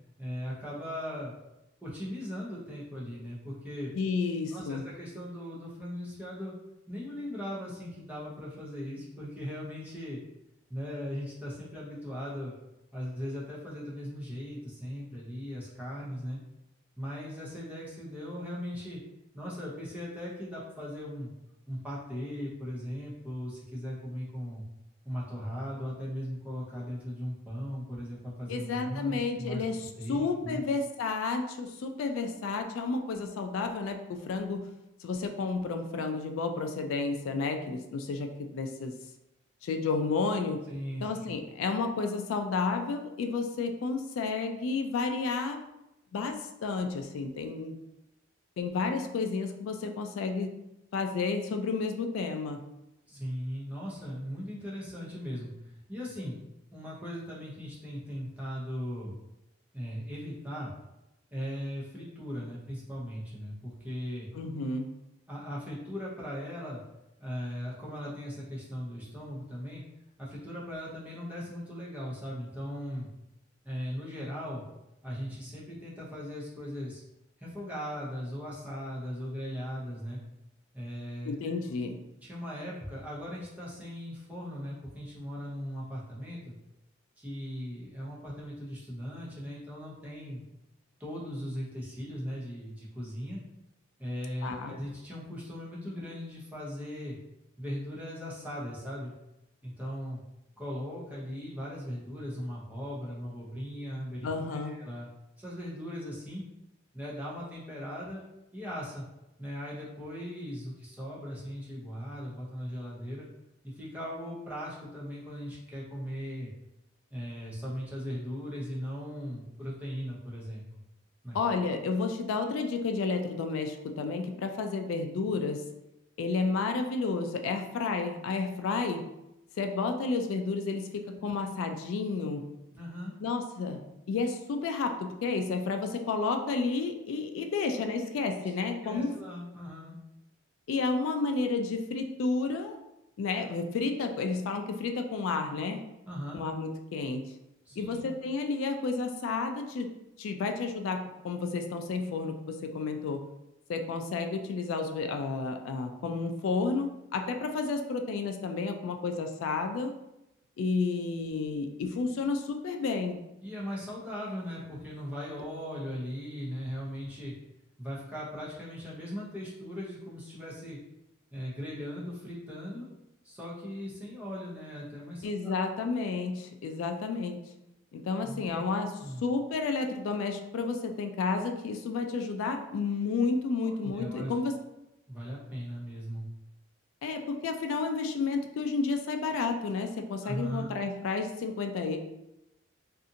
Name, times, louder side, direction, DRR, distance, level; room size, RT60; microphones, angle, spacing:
voice 1, 0.2-1.3 1.8-3.9 4.5-6.5 6.9-10.2 10.7-12.5 12.9-16.4 17.0-19.0 19.3-21.3 21.7-24.6 25.0-29.6 30.0-30.6 40.7-41.3 53.1-55.5 55.9-56.4 56.7-59.1 59.7-60.7 61.3-64.3 65.3-66.8 67.2-69.8 70.2-73.1 73.6-74.6 75.0-77.0 77.4-80.2 80.7-81.3 82.2-86.5 87.2-90.4 91.0-93.4 94.0-97.2 97.6-99.1 99.6-100.2 100.6-105.1 105.4-106.4 106.9-108.2 108.5-109.1 109.4-113.3 113.6-116.5 117.1-120.8 121.2-121.4 131.1-131.3 132.7-133.1 138.6-139.9 146.1-146.4 147.7-148.1 163.4-167.3 167.8-170.8 171.3-172.9 173.2-175.5 178.2-178.6 179.0-179.2 183.6-184.3 185.1-186.3 190.2-190.7, equal, 10° right, -7 dB, 0.7 m, -38 dB
voice 2, 3.9-4.8 28.5-34.7 35.0-38.9 39.6-40.6 41.0-45.6 46.1-47.8 48.6-50.6 50.9-52.6 64.3-64.9 81.2-82.0 94.4-94.8 104.2-104.7 121.3-125.7 126.2-129.0 129.6-132.4 133.2-133.8 134.1-139.1 140.7-142.8 143.2-145.9 146.3-147.2 147.8-149.9 150.2-153.2 153.7-159.9 160.6-163.2 175.2-177.4 177.9-184.6 187.0-192.0, left 4 dB, 80° left, 6 dB, 0.3 m, -31 dB
2.7 x 2.4 x 2.6 m, 0.90 s
head